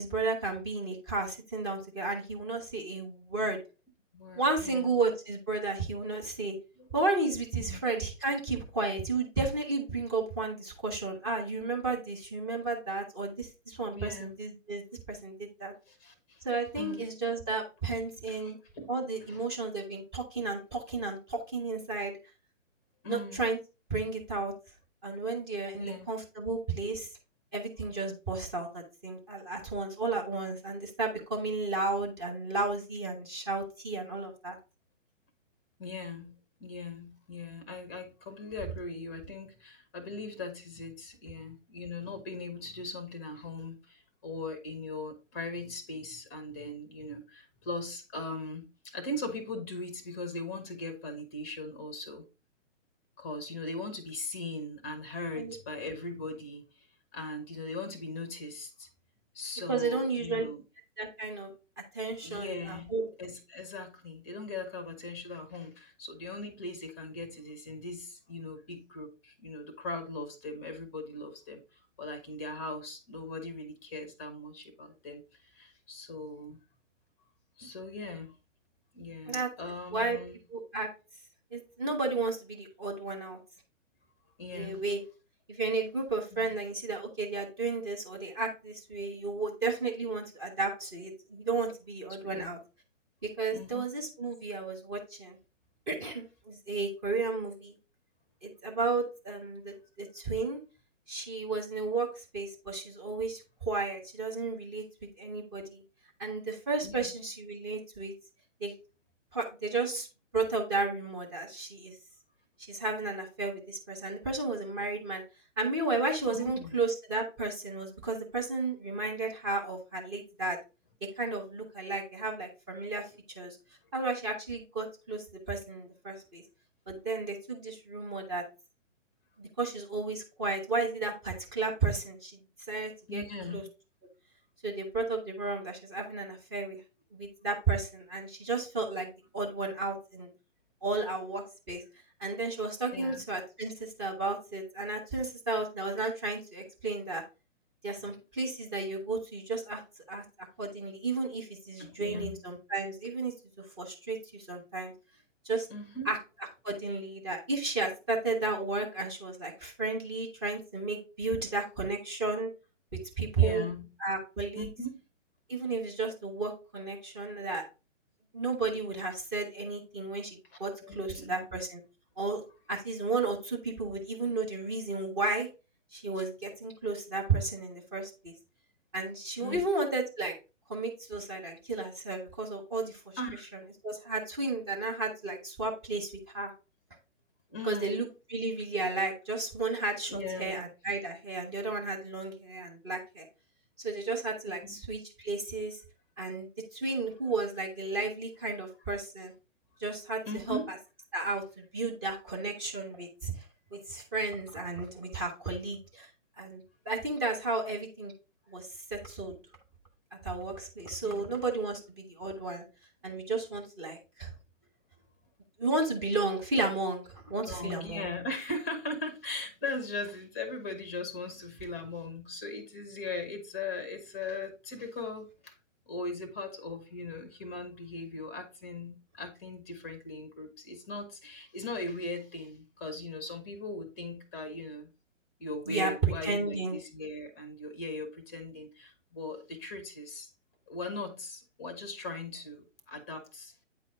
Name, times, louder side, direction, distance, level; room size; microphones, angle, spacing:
voice 1, 0.0-3.6 4.4-6.6 6.9-15.7 16.4-18.6 18.9-22.2 23.1-23.6 23.9-24.5 25.0-27.1 27.5-34.6 55.4-55.5 59.7-60.5 61.0-61.5 61.9-63.1 79.3-79.5 79.9-80.2 80.5-80.9 81.5-83.4 84.5-85.0 85.5-92.6 93.2-95.4 95.9-97.8 98.4-100.6 101.1-104.8 105.2-105.8 106.2-108.1 108.6-108.7 109.3-110.1 110.3-111.9 112.7-115.2 115.6-120.6 121.2-123.1 123.4-123.6 123.9-126.4 126.9-128.4 129.4-132.3 132.7-133.2 133.5-133.6 134.6-136.8 137.1-140.3 140.8-141.8 142.2-147.2 147.8-149.8 150.1-150.2 150.6-154.9 155.4-155.7 156.0-156.2 156.6-162.5 162.9-163.7 164.0-164.7 165.5-167.6 168.3-171.8 172.2-172.4 172.7-175.5 175.9-178.3 178.9-180.3 180.7-183.0 183.8-186.5 187.6-193.3 193.8-195.8 196.2-199.3 199.8-200.2 200.5-200.6 201.1-203.3 203.7-206.1 206.4-208.1 208.5-209.4 210.2-212.6 213.0-214.3 215.6-218.1 235.7-236.8, right 3 dB, 20° right, 1.2 m, -33 dB
voice 2, 4.1-4.9 6.8-6.9 7.6-7.8 13.9-14.4 15.9-16.4 16.7-17.1 18.3-18.9 19.3-19.4 23.0-23.4 25.7-26.1 35.8-52.2 53.2-56.9 57.1-58.9 59.3-60.6 62.2-76.6 77.6-78.3 78.9-80.4 84.4-84.8 86.3-86.6 92.2-92.6 93.5-93.8 106.8-107.1 116.3-116.8 133.1-133.6 142.9-143.2 151.8-152.4 155.7-156.1 163.4-163.9 164.6-165.0 170.8-171.5 179.4-179.6 183.2-183.5 187.5-188.0 190.1-190.6 194.6-194.8 200.3-200.7 203.9-204.0 211.0-211.3 217.5-225.6 225.9-234.9 235.4-240.3 240.7-243.6, left 2 dB, 10° left, 0.7 m, -39 dB
8.7 x 4.2 x 3.5 m
figure-of-eight pair, 135°, 38 cm